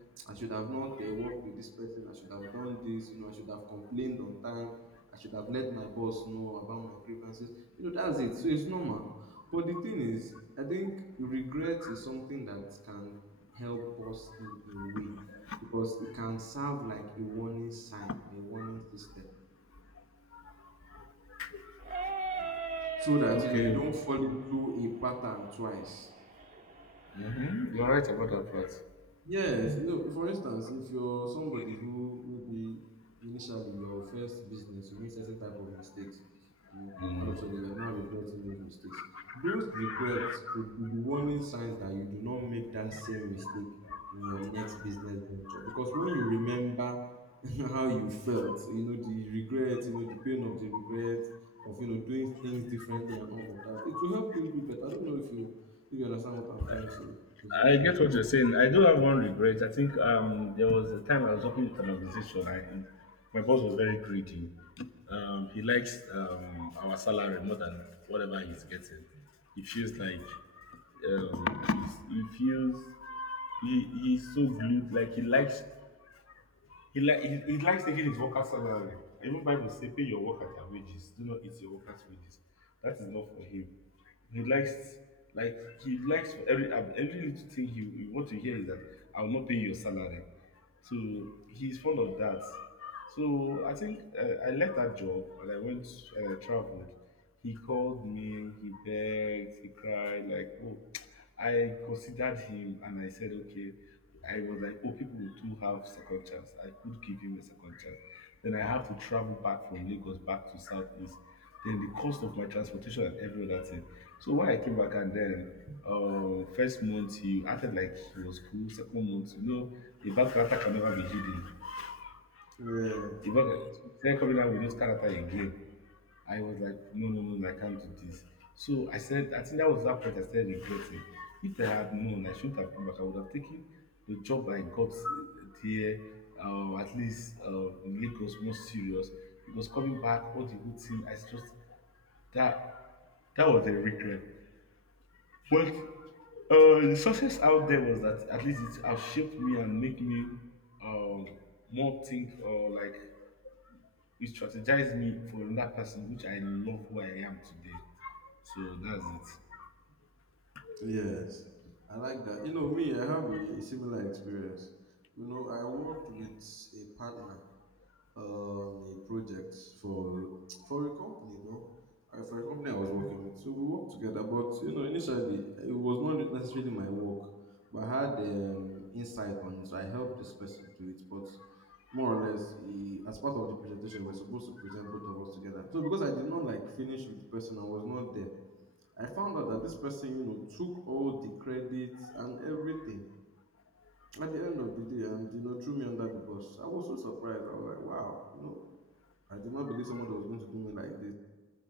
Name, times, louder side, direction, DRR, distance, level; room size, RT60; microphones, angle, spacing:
voice 1, 0.3-4.7 5.1-7.5 7.8-10.3 10.6-13.1 13.6-15.1 15.7-19.2 23.0-26.1 29.2-32.8 33.2-36.1 36.7-36.9 37.2-39.0 39.3-43.7 44.1-47.0 47.4-51.2 51.6-55.5 55.9-57.1 57.4-57.7 115.7-115.8 122.6-123.2 160.8-161.4 161.9-164.7 165.2-167.4 168.2-170.3 170.7-171.6 172.1-177.1 177.7-181.4 181.9-188.3 189.0-193.0 194.1-198.7 199.3-201.1, right 1 dB, 65° right, 2 dB, 2.0 m, -36 dB
voice 2, 15.3-15.6 17.9-18.1 18.6-18.8 19.9-20.0 20.3-22.6 23.3-23.9 27.1-28.8 31.5-31.6 36.7-37.4 37.8-37.9 38.9-40.6 43.0-43.1 43.4-45.1 45.5-46.6 53.1-53.2 53.6-54.1 56.6-57.0 57.5-62.8 63.3-64.5 64.8-69.0 69.6-75.6 76.7-82.2 82.8-83.7 84.3-84.8 85.3-88.8 89.1-90.2 90.8-96.9 97.4-99.5 99.8-103.7 104.2-115.5 115.8-119.7 120.0-123.7 124.0-125.5 126.3-128.2 128.6-133.6 134.1-136.0 136.4-139.1 139.5-141.5 142.3-142.8 143.4-144.2 145.5-150.4 150.8-151.3 151.7-153.3 154.2-159.7 160.6-160.9 184.1-184.2 184.9-185.1 192.1-192.2, left 3 dB, 75° left, 9 dB, 1.2 m, -32 dB
sound 1, 21.8-27.4, right 4 dB, 35° right, 1.7 m, -39 dB
27.0 x 14.5 x 6.6 m, 1.4 s
head